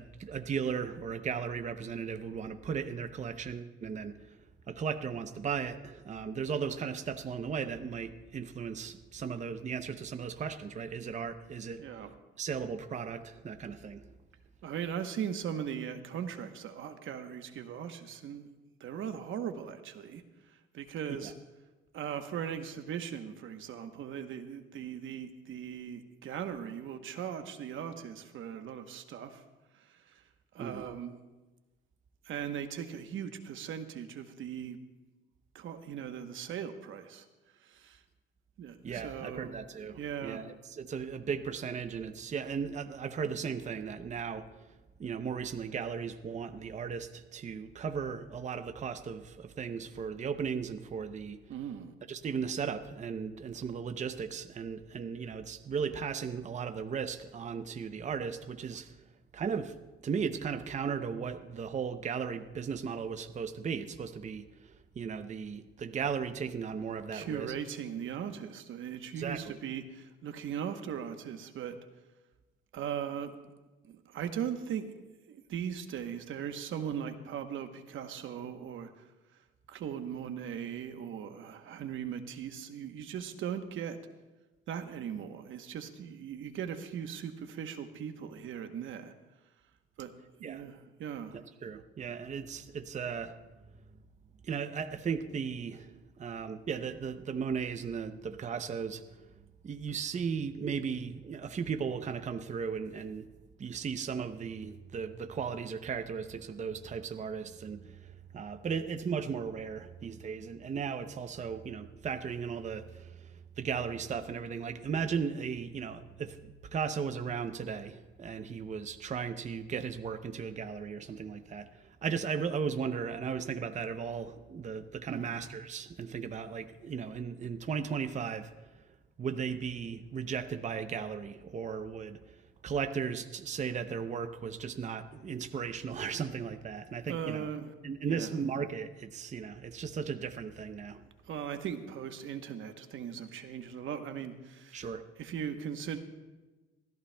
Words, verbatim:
a dealer or a gallery representative would want to put it in their collection, and then a collector wants to buy it. Um, there's all those kind of steps along the way that might influence some of those, the answers to some of those questions, right? Is it art? Is it yeah. saleable product? That kind of thing. I mean, I've seen some of the uh, contracts that art galleries give artists, and they're rather horrible, actually, because yeah. uh, for an exhibition, for example, the, the, the, the, the gallery will charge the artist for a lot of stuff, mm-hmm. um, and they take a huge percentage of the, you know, the, the sale price. Yeah, so, I've heard that too. Yeah, yeah it's it's a, a big percentage, and it's yeah, and I've heard the same thing, that now, you know, more recently, galleries want the artist to cover a lot of the cost of, of things for the openings and for the mm. uh, just even the setup and and some of the logistics, and and you know, it's really passing a lot of the risk onto the artist, which is kind of, to me, it's kind of counter to what the whole gallery business model was supposed to be. It's supposed to be, you know, the the gallery taking on more of that curating risk. The artist. It used exactly. to be looking after artists, but uh, I don't think these days there is someone like Pablo Picasso or Claude Monet or Henri Matisse. You, you just don't get that anymore. It's just you, you get a few superficial people here and there, but yeah, yeah, yeah. that's true. Yeah, and it's it's a. Uh, You know, I, I think the um, yeah the, the the Monets and the, the Picassos, you, you see maybe a few people will kind of come through, and, and you see some of the, the the qualities or characteristics of those types of artists, and uh, but it, it's much more rare these days, and, and now it's also, you know, factoring in all the the gallery stuff and everything. Like, imagine a you know if Picasso was around today and he was trying to get his work into a gallery or something like that. I just, I, really, I always wonder, and I always think about that of all the, the kind of masters, and think about, like, you know, in, in twenty twenty-five, would they be rejected by a gallery, or would collectors say that their work was just not inspirational or something like that? And I think, uh, you know, in, in this yeah. market, it's, you know, it's just such a different thing now. Well, I think post-internet things have changed a lot. I mean, sure. If you consider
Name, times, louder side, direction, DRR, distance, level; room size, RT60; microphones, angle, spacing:
voice 1, 0.0-4.4 4.7-11.8 12.4-14.1 21.2-21.3 30.6-30.8 38.8-44.5 45.0-51.4 52.1-58.9 59.3-59.7 60.0-67.5 69.2-69.6 90.4-90.6 91.3-93.4 94.4-99.3 99.6-103.3 103.6-128.8 129.2-137.5 137.8-141.0 144.7-145.0, right 6 dB, 35° right, 9 dB, 0.6 m, -36 dB
voice 2, 11.8-12.1 14.6-18.5 18.8-20.2 20.5-21.3 21.9-29.4 29.7-30.2 30.5-31.2 32.2-34.8 35.5-37.3 37.6-38.0 38.6-39.5 40.0-40.4 51.5-51.9 67.1-71.8 72.7-73.5 73.8-75.0 75.3-79.1 79.7-84.0 84.7-89.1 90.0-90.1 90.4-91.4 125.1-125.3 137.1-137.7 138.0-138.3 141.2-144.9 145.2-146.0, right 8 dB, 70° right, 8 dB, 0.9 m, -39 dB
25.0 x 14.0 x 2.2 m, 1.2 s
cardioid pair, 100°, 21 cm